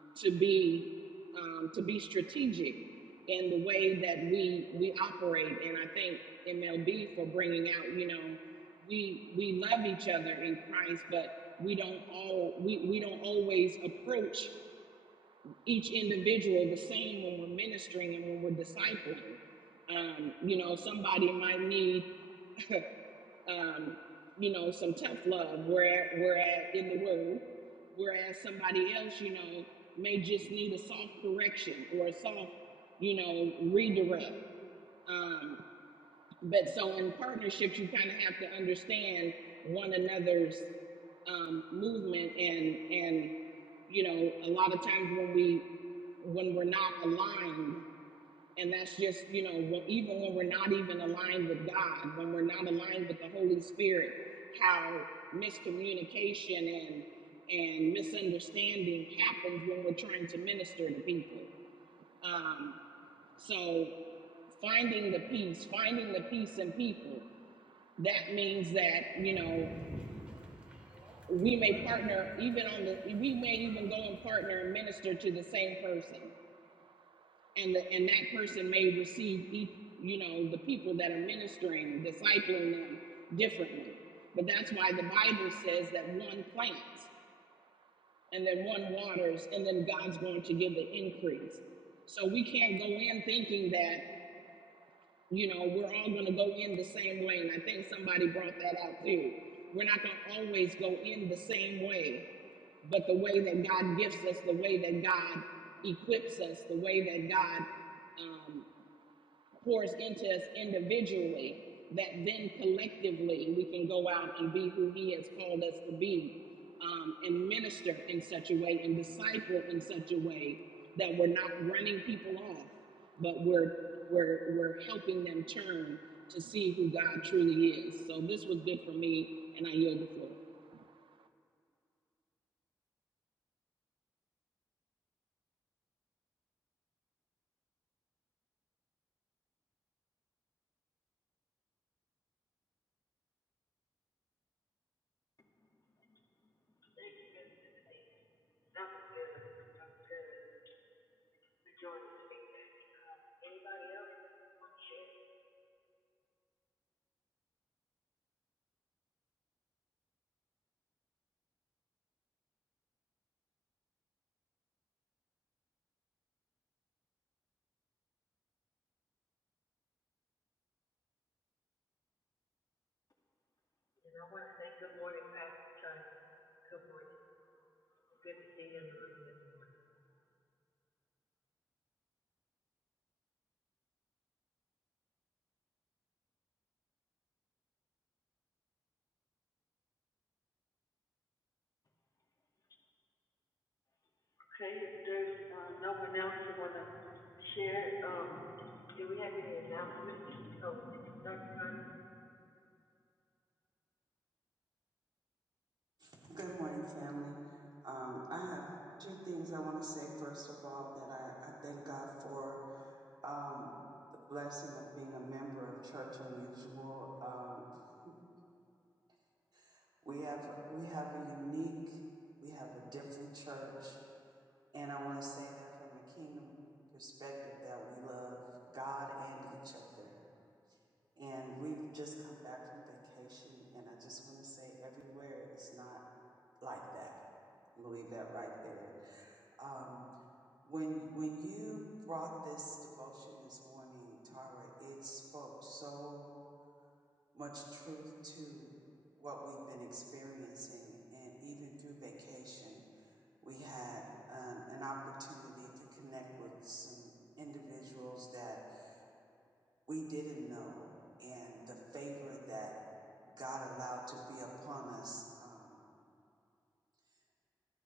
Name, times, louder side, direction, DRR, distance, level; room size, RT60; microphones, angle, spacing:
voice 1, 0.1-0.9 1.3-2.7 3.3-14.8 15.4-22.9 23.4-24.0 24.4-27.4 27.9-29.7 29.9-34.5 35.0-35.7 36.0-40.6 41.2-43.6 43.9-45.7 46.2-48.0 48.6-57.1 57.5-61.6 61.9-69.8 70.1-76.5 76.8-79.7 80.0-87.1 88.3-91.5 92.1-94.0 95.3-99.3 99.6-102.5 102.8-105.4 105.8-107.7 108.2-108.7 109.6-111.6 111.9-116.3 116.8-123.7 124.0-126.0 126.3-130.4 130.7-130.9, right 6 dB, 85° right, 10 dB, 0.4 m, -35 dB
sound 1, 69.2-74.9, equal, 15° right, 2.6 m, -49 dB
voice 2, 147.0-147.5 147.9-148.0 148.7-149.5 149.8-150.4 151.8-152.7 152.9-153.2 153.4-154.1 154.8-155.1 174.0-175.5 175.8-176.0 176.6-177.1 178.2-179.7 194.5-201.9, left 2 dB, 45° left, 0 dB, 2.1 m, -45 dB
voice 3, 206.0-208.7 209.0-213.7 214.3-218.1 219.5-222.0 222.4-224.0 224.7-226.5 226.9-228.4 228.7-230.2 231.2-236.0 236.6-237.1 237.8-240.0 240.6-246.3 247.3-248.8 249.1-253.1 253.4-259.0 259.9-260.9 261.2-262.7 263.2-265.8, right 2 dB, 60° right, -3 dB, 2.9 m, -46 dB
21.5 x 14.0 x 3.3 m, 2.6 s
cardioid pair, 65°, 8 cm